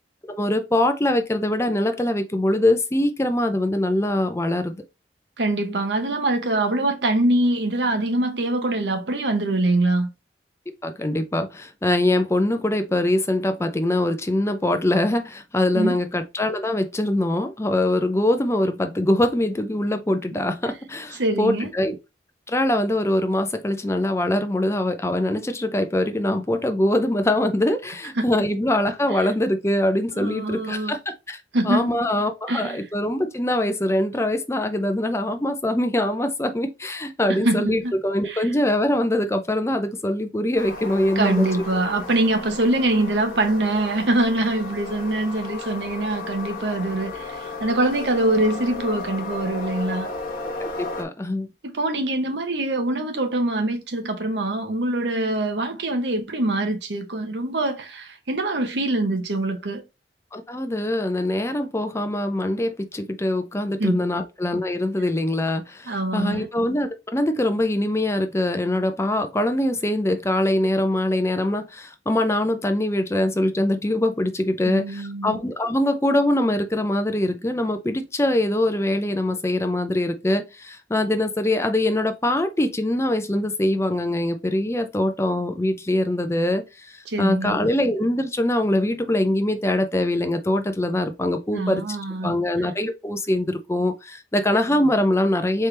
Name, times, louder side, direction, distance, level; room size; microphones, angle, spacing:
voice 1, 0.4-4.8 10.8-22.0 22.5-31.4 31.7-41.5 41.7-41.8 50.6-51.5 60.3-91.8 92.2-95.7, left 1 dB, 15° left, 0.5 m, -23 dB
voice 2, 5.4-10.1 15.7-16.0 21.2-21.7 28.2-28.5 29.1-29.3 30.1-30.9 31.5-32.0 32.5-32.8 37.3-37.9 38.2-38.5 41.2-50.1 51.6-59.8 63.8-64.0 65.9-66.5 74.6-75.4 87.1-87.6 91.5-92.3, right 2 dB, 80° right, 1.0 m, -24 dB
sound 1, 40.5-51.0, left 3 dB, 50° left, 1.4 m, -34 dB
4.3 x 3.4 x 3.2 m
head